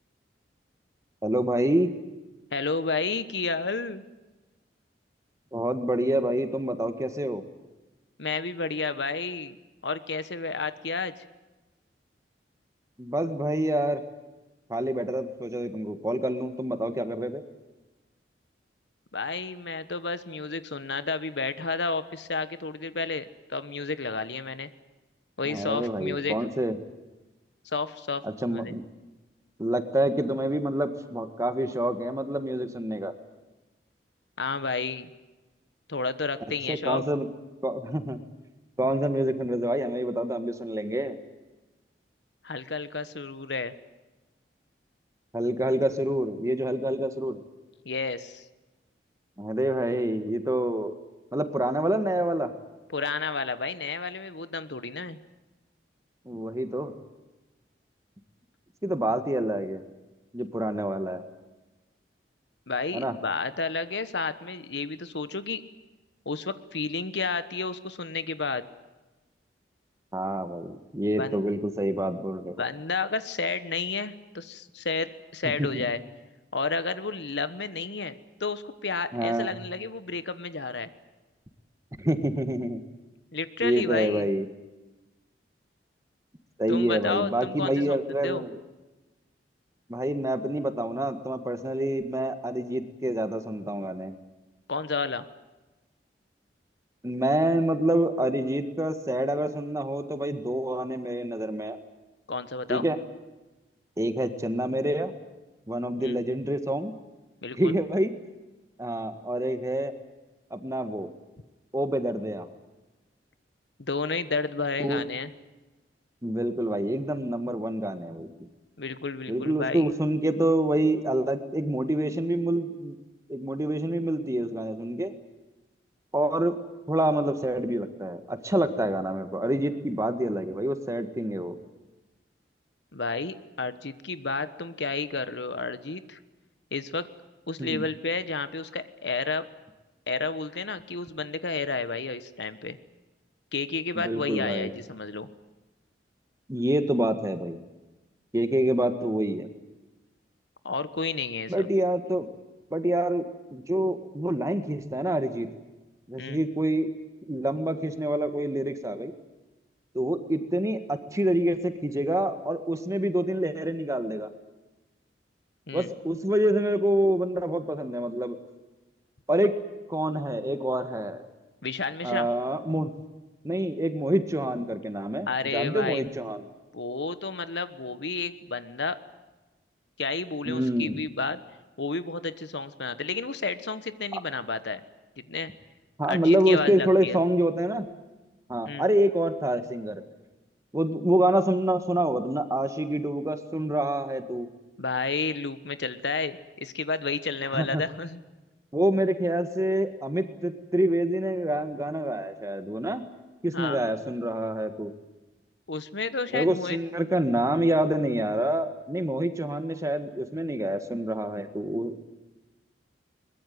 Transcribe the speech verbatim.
Hello भाई। Hello भाई, की हाल। बहुत बढ़िया भाई, तुम बताओ कैसे हो। मैं भी बढ़िया भाई। और कैसे वे- याद किया आज। बस भाई यार, खाली बैठा था तो सोचा कि तुमको कॉल कर लूं। तुम बताओ क्या कर रहे थे। भाई मैं तो बस म्यूजिक सुनना था, अभी बैठा था ऑफिस से आके थोड़ी देर पहले। तो अब म्यूजिक लगा लिया मैंने। वही अरे सॉफ्ट भाई म्यूजिक। कौन से। सॉफ्ट सॉफ्ट अच्छा वाले। म, लगता है कि तुम्हें भी मतलब बहुत- काफी शौक है मतलब म्यूजिक सुनने का। हाँ भाई, थोड़ा तो रखते ही हैं अच्छा कौन शौक। सा कौ, कौन सा म्यूजिक सुन रहे थे भाई, हमें भी बताओ तो हम भी सुन लेंगे। हल्का हल्का सुरूर है। हल्का हल्का सुरूर, ये जो हल्का हल्का सुरूर। यस। अरे भाई, ये तो मतलब पुराना वाला नया वाला। पुराना वाला भाई, नए वाले में वो दम थोड़ी ना है। वही तो, इसकी तो बात ही अलग है जो पुराने वाला है है भाई ना। बात अलग है, साथ में ये भी तो सोचो कि उस वक्त फीलिंग क्या आती है उसको सुनने के बाद। हाँ भाई, ये तो बिल्कुल सही बात बोल रहे हो। बंदा अगर सैड नहीं है तो सैड सैड हो जाए। और अगर वो लव में नहीं है तो उसको प्यार ऐसा लगने हाँ। लगे वो ब्रेकअप में जा रहा है। ये लिटरली तो है भाई। भाई। तुम सही है भाई, बताओ, तुम बाकी कौन से भाई सॉन्ग सुनते अगर हो। भाई मैं अपनी बताऊं ना तो मैं पर्सनली मैं अरिजीत के ज्यादा सुनता हूँ गाने। कौन सा वाला। मैं मतलब अरिजीत का सैड अगर सुनना हो तो भाई दो गाने मेरे नजर में है। कौन सा ठीक बताओ। है। एक है चन्ना मेरे या, one of the hmm. Legendary song. ठीक बिल्कुल। है भाई। हाँ, और एक है अपना वो, ओ बेदर्दिया। दोनों ही दर्द भरे वो गाने हैं। बिल्कुल भाई, एकदम नंबर वन गाने हैं भाई। बिल्कुल बिल्कुल बिल्कुल, उसको भाई। सुन के तो वही अलग एक मोटिवेशन भी मिल एक मोटिवेशन भी मिलती है उस गाने सुन के। और थोड़ा मतलब सैड भी लगता है, अच्छा लगता है गाना मेरे को। अरिजीत की बात ही अलग है भाई, वो सैड किंग है वो। भाई अरिजीत की बात तुम क्या ही कर रहे हो। अरिजीत इस वक्त उस लेवल पे है जहाँ पे उसका एरा एरा बोलते हैं ना, कि उस बंदे का एरा है भाई इस टाइम पे। के के के बाद वही बिल्कुल आया है भाई, जी, समझ लो। ये तो बात है भाई। केके के बाद तो वही है। और कोई नहीं है इस बट वक्त। यार तो बट यार, जो वो लाइन खींचता है ना अरिजीत, जैसे हम्म। कि कोई लंबा खींचने वाला कोई लिरिक्स आ गई, तो वो इतनी अच्छी तरीके से खींचेगा और उसमें भी दो तीन लहरें निकाल देगा। बस हम्म। उस वजह से मेरे को वो बंदा बहुत पसंद है मतलब। और एक कौन है, एक और है। विशाल मिश्रा। आ, मो, नहीं, एक मोहित चौहान करके नाम है। अरे जानते हो भाई, मोहित चौहान। वो तो मतलब वो भी एक बंदा, क्या ही बोले उसकी भी हम्म। बात। वो भी बहुत अच्छे सॉन्ग्स बनाता है, लेकिन वो सैड सॉन्ग्स इतने नहीं बना पाता है जितने हाँ अरिजीत मतलब की आवाज उसके थोड़े लगती है। सॉन्ग जो होते हैं ना। हाँ, हम्म। अरे एक और था सिंगर। वो वो गाना सुनना सुना होगा तुमने, आशिकी टू का सुन रहा है तू। भाई लूप में चलता है, इसके बाद वही चलने वाला था। वो मेरे ख्याल से अमित त्रिवेदी ने गा, गाना गाया है शायद वो ना। किसने हाँ, गाया सुन रहा है तू। उसमें तो मेरे शायद को मोहित। सिंगर का नाम याद नहीं आ रहा। नहीं, मोहित चौहान ने शायद उसमें नहीं गाया सुन रहा है तू वो।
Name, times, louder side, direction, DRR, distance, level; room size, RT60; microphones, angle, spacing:
voice 1, 1.2-1.9 5.5-7.4 13.0-14.0 14.7-17.4 25.5-26.8 28.2-28.8 29.6-33.1 36.7-37.3 37.6-38.2 38.8-41.2 45.3-47.4 49.4-50.9 51.3-52.5 56.3-56.9 58.8-59.8 60.3-61.2 62.9-63.1 70.1-72.6 75.6-75.7 79.1-79.5 82.0-82.8 83.6-84.5 86.6-88.6 89.9-94.1 97.0-101.8 102.7-103.0 104.0-105.1 105.7-106.9 107.6-108.1 108.8-109.9 110.5-111.1 111.7-112.5 114.8-115.0 116.2-118.3 119.3-123.0 123.3-125.1 126.1-126.6 126.9-131.6 137.6-137.8 144.0-144.7 146.5-147.6 148.3-149.5 151.5-152.3 152.7-153.2 153.5-155.5 156.1-156.9 157.2-159.1 159.9-164.3 165.7-168.4 169.3-169.5 169.9-171.3 172.0-172.9 173.4-176.4 180.5-181.0 184.1-184.2 186.0-187.9 188.5-190.0 190.7-194.5 197.5-197.8 198.7-203.0 203.4-204.9 206.3-212.0, right 1 dB, 20° right, 9 dB, 1.7 m, -27 dB
voice 2, 2.5-4.0 8.2-9.6 9.8-11.1 19.1-24.7 25.4-26.3 27.7-28.7 34.4-35.1 35.9-37.0 42.4-43.7 47.8-48.4 52.9-55.2 62.7-65.6 66.2-68.6 71.2-71.4 72.6-76.0 76.5-80.9 83.3-84.3 86.7-88.4 94.7-95.2 102.3-102.8 106.0-106.2 107.4-107.8 113.8-115.3 118.8-119.9 132.9-136.2 136.7-137.1 137.5-139.4 140.1-142.8 143.5-145.3 150.6-151.7 156.2-156.4 165.7-165.9 171.6-172.3 175.3-176.0 176.7-179.0 180.0-181.4 181.8-184.8 185.3-185.5 186.1-187.2 188.6-188.8 194.8-198.2 203.5-203.8 205.7-206.8, left 4 dB, 80° left, 13 dB, 1.2 m, -31 dB
22.5 x 21.0 x 9.4 m, 1.1 s
head